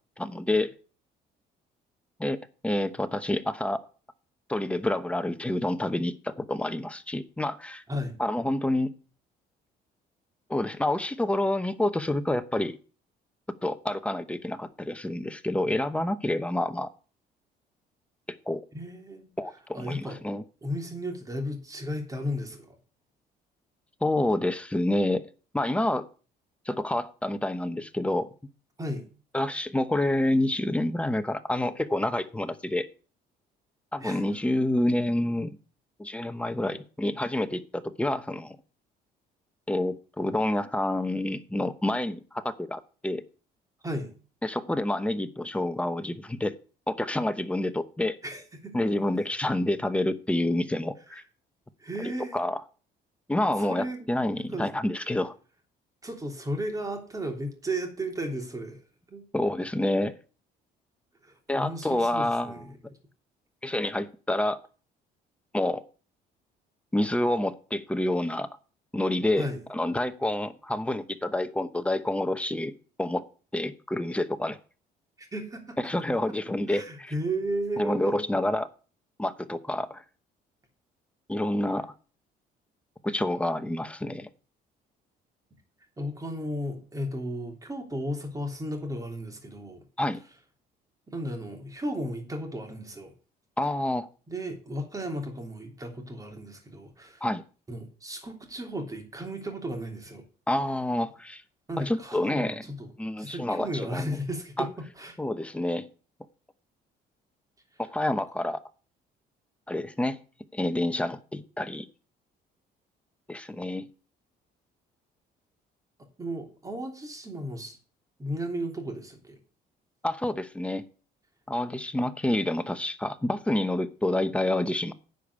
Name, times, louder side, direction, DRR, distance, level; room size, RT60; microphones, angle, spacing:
voice 1, 0.2-0.7 2.2-2.4 2.6-3.8 4.5-7.8 8.2-8.9 10.5-12.8 13.6-16.9 18.3-18.6 19.4-20.4 24.0-25.3 25.5-26.1 26.7-28.3 29.3-32.9 33.9-35.6 36.0-38.6 39.7-43.2 44.4-46.5 46.9-48.2 48.7-51.2 52.0-52.6 53.3-55.3 59.3-60.1 61.5-62.6 63.6-64.6 65.5-65.8 66.9-68.5 68.9-72.7 73.0-73.3 73.5-74.6 75.8-77.1 77.8-78.7 79.2-80.0 81.3-81.9 83.0-84.3 90.0-90.2 93.6-94.1 97.2-97.4 100.5-101.4 101.8-102.6 103.0-104.2 104.6-104.7 105.2-105.9 107.8-108.6 109.7-110.2 110.5-111.9 113.3-113.9 120.0-120.8 121.5-124.9, left 1 dB, 5° left, 10 dB, 0.9 m, -28 dB
voice 2, 18.7-19.3 19.7-20.2 20.6-22.7 28.8-29.0 34.0-34.2 43.8-44.1 48.2-48.7 51.8-52.4 53.6-54.1 54.4-54.7 56.0-58.8 59.1-59.2 61.2-62.7 69.4-69.6 75.3-75.8 76.7-78.2 86.0-89.8 91.1-93.1 94.3-97.2 97.7-100.2 101.7-102.9 103.2-105.2 116.2-117.8 118.2-119.4, equal, 20° right, 4 dB, 3.2 m, -34 dB
10.5 x 5.2 x 8.2 m, 0.38 s
cardioid pair, 110°, 17 cm